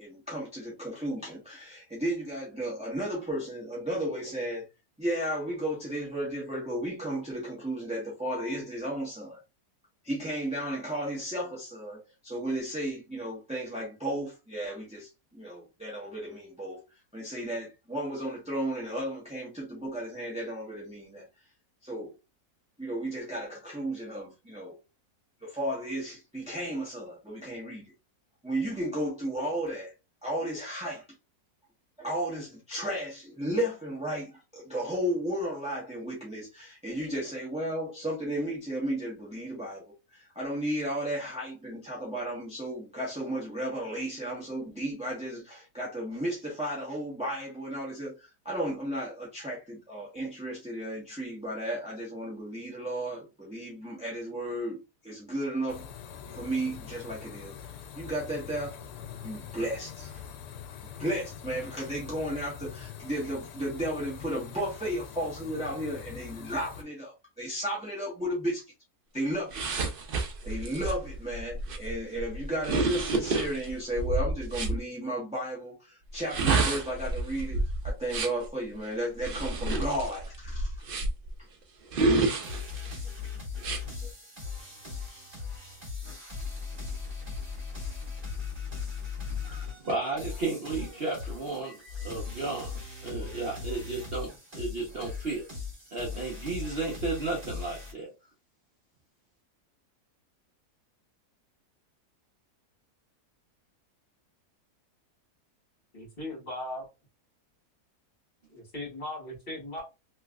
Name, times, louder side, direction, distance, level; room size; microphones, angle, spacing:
voice 1, 0.0-4.7 5.0-9.4 10.0-16.8 17.1-21.2 21.8-22.1 22.8-24.8 25.4-27.9 28.4-29.9 30.2-31.0 32.0-39.8 40.1-55.9 56.3-57.5 58.0-58.8 59.2-60.2 60.8-68.6 69.1-69.6 70.4-80.7, right 1 dB, 5° right, 0.9 m, -34 dB
sound 1, 55.7-66.8, left 8 dB, 85° left, 1.2 m, -44 dB
sound 2, 69.5-74.8 76.1-78.5 79.2-81.3 81.9-83.0 83.6-83.8, right 3 dB, 60° right, 0.5 m, -29 dB
sound 3, 82.4-97.9, left 5 dB, 25° right, 1.5 m, -38 dB
voice 2, 89.3-95.4 95.9-98.1, right 3 dB, 45° right, 1.1 m, -34 dB
voice 3, 105.9-106.8 108.5-109.8, left 1 dB, 35° left, 2.0 m, -38 dB
3.2 x 3.1 x 2.3 m
omnidirectional pair, 1.7 m